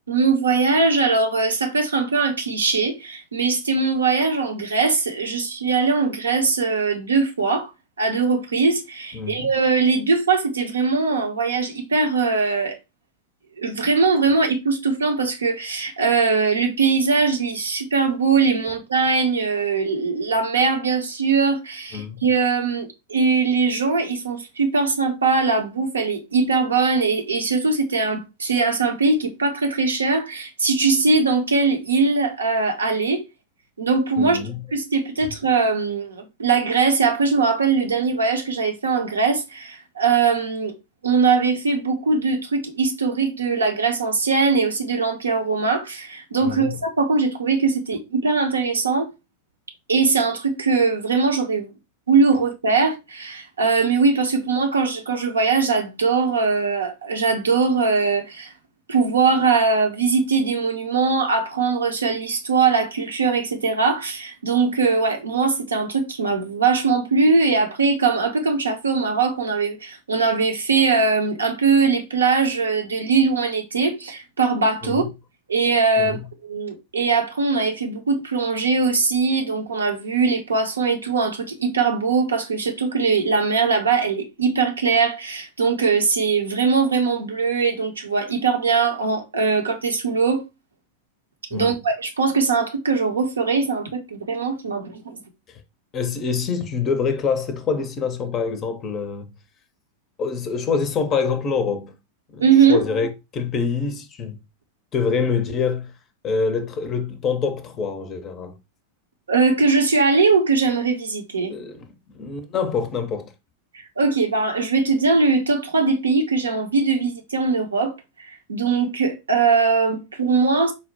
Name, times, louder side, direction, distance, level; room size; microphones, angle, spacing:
voice 1, 0.1-7.7 8.0-12.8 13.6-33.2 33.8-34.4 34.7-40.7 41.0-49.1 49.9-51.7 52.1-58.5 58.9-75.0 75.5-76.2 76.4-90.4 91.5-95.2 102.4-102.8 109.3-111.5 113.7-117.9 118.3-120.7, right 4 dB, 70° right, 0.6 m, -21 dB
voice 2, 9.1-9.5 21.9-22.2 34.2-34.6 46.4-46.8 74.8-75.1 76.0-76.2 91.5-91.8 95.9-99.3 100.2-102.0 102.3-104.4 104.9-105.9 106.2-108.6 111.5-113.3, left 5 dB, 30° left, 0.5 m, -25 dB
3.9 x 2.1 x 2.7 m
figure-of-eight pair, 90°, 0 cm